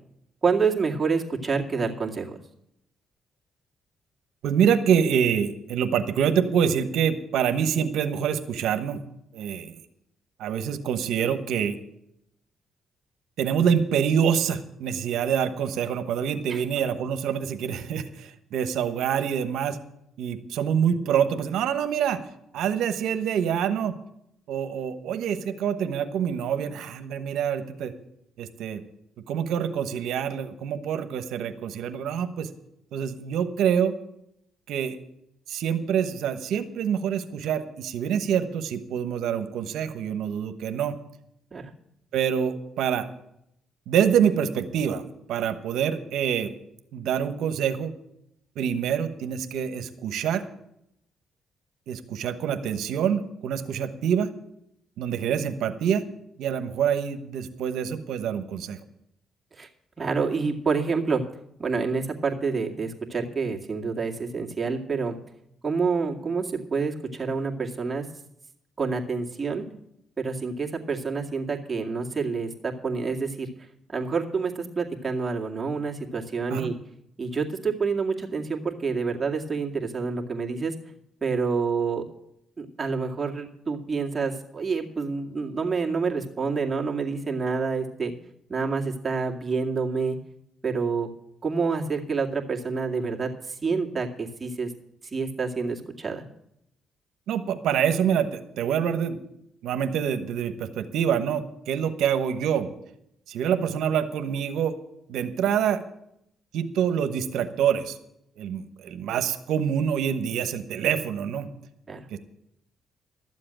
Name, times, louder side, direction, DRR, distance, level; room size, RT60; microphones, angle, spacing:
voice 1, 0.4-2.4 16.5-16.6 41.5-41.7 59.6-59.7 60.0-61.2 61.6-65.2 65.6-68.1 68.8-69.6 70.2-73.5 73.9-76.7 77.2-80.7 81.2-82.0 82.6-88.1 88.5-90.2 90.6-91.1 91.4-94.7 95.1-96.2 111.9-112.0, right 4 dB, 30° right, 0 dB, 2.2 m, -28 dB
voice 2, 4.4-9.0 9.3-9.8 10.4-11.8 13.4-19.8 20.2-22.2 22.5-23.9 24.5-27.9 28.4-28.8 29.3-32.5 32.9-33.9 34.7-35.0 35.5-41.0 42.1-43.1 43.9-45.0 45.3-46.5 46.9-47.9 48.6-50.4 51.9-54.3 55.0-56.0 56.4-58.8 76.5-76.7 97.3-99.2 99.6-102.7 103.3-104.8 105.1-105.8 106.5-108.0 108.4-111.5 112.1-112.2, right 8 dB, 85° right, 10 dB, 1.1 m, -26 dB
12.5 x 7.7 x 8.9 m, 0.77 s
cardioid pair, 80°, 0 cm